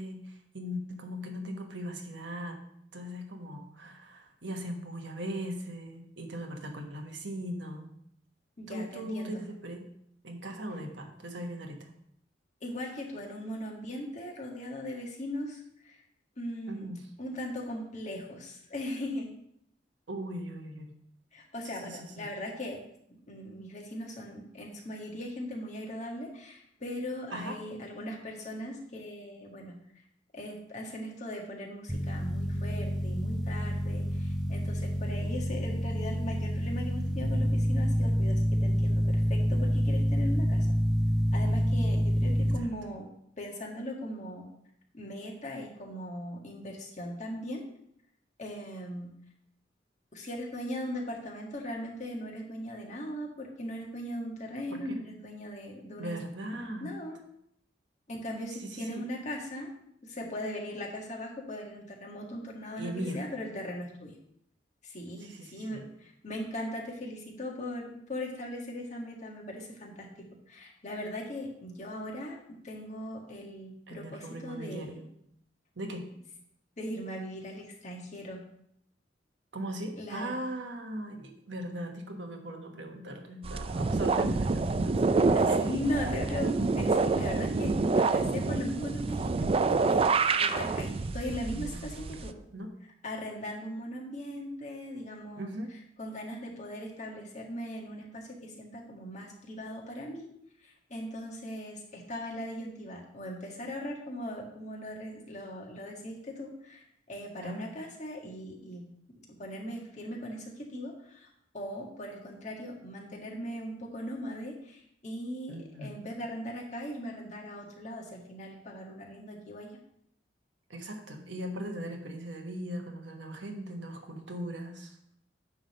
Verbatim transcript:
y como que no tengo privacidad. Entonces es como, y hacen bulla a veces, y tengo que cortar con los vecinos. ¿Tú, Ya te tú entiendo. vives pre- en casa o depa? ¿Tú estás viviendo ahorita? Igual que tú, en un monoambiente rodeado de vecinos mm, Ujú. un tanto complejos. Uy, uy, uy, uy. O sea, Sí, bueno, sí, la sí. verdad es que mm, mis vecinos son en su mayoría gente muy agradable, pero hay Ajá. algunas personas que, bueno, eh, hacen esto de poner música muy fuerte y muy tarde. Entonces, por ahí ese, en realidad el mayor problema que hemos tenido con los vecinos ha sido el ruido, así que te entiendo perfecto por qué quieres tener una casa. Además que yo creo que Exacto. como pensándolo como meta y como inversión también, em, si eres dueña de un departamento, realmente no eres dueña de nada, porque no eres dueña de un ¿Por terreno, no qué? eres dueña de, de unos... ¿Verdad? No. En cambio, Sí, si sí, tienes una sí. casa, se puede venir la casa abajo, puede venir un terremoto, un tornado, Y lo que sea, pero mira. el terreno es tuyo. Sí, Sí, sí, sí, sí, me sí. me encanta, te felicito por, por establecer esa meta, me parece fantástico. La verdad que yo ahora tengo el El del rubro propósito inmobiliario. de, ¿De qué? de irme a vivir al extranjero. ¿Cómo así? La, Ah, y- verdad, discúlpame por no preguntarte. Claro, no sabía que te habías ido. Sí, no, te pregunté, sí, la verdad es que lo pensé por lo mismo que tú dijiste, porque igual estoy en la misma situación que tú, ¿No? arrendando un monoambiente, digamos, Ujú. con ganas de poder establecerme en un espacio que sienta como más privado para mí. Entonces estaba en la disyuntiva, o empezar a ahorrar como, como lo, re- lo- lo decidiste tú, eh, para una Ajá. casa y, y ponerme firme con ese objetivo, o por el contrario, mantenerme un poco nómade y en vez de Ujú. arrendar acá, irme a arrendar a otro lado, si al final es pagar un arriendo aquí o allá. Exacto. Y aparte tener experiencia de vida, conocer nueva gente, nuevas culturas.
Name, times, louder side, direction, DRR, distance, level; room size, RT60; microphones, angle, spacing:
voice 1, 0.0-2.6 2.9-7.9 8.7-9.9 10.2-11.9 16.7-17.0 20.1-20.9 21.6-22.3 27.3-27.6 42.4-42.7 54.7-55.0 56.0-56.9 58.6-59.0 62.8-63.2 65.2-65.8 73.9-75.0 75.8-76.0 79.5-85.9 91.5-92.2 92.5-92.7 95.4-95.8 107.4-107.7 115.5-115.9 120.7-125.0, equal, 85° right, 3 dB, 1.3 m, -39 dB
voice 2, 8.6-9.4 12.6-16.0 16.4-16.9 17.2-19.3 21.3-22.8 23.3-29.8 30.3-40.7 41.3-43.1 43.4-44.5 44.9-47.6 48.4-49.1 50.1-56.2 56.6-57.2 58.1-59.7 60.0-64.1 64.8-75.0 76.8-78.4 80.0-80.3 85.5-90.0 90.4-92.3 93.0-95.5 96.0-100.3 100.6-108.8 109.4-119.7, left 1 dB, 40° left, -1 dB, 1.7 m, -39 dB
sound 1, 31.9-42.6, equal, 5° right, 0.8 m, -27 dB
sound 2, 83.4-92.3, right 4 dB, 30° right, 0.4 m, -27 dB
9.8 x 3.5 x 6.6 m, 0.72 s
head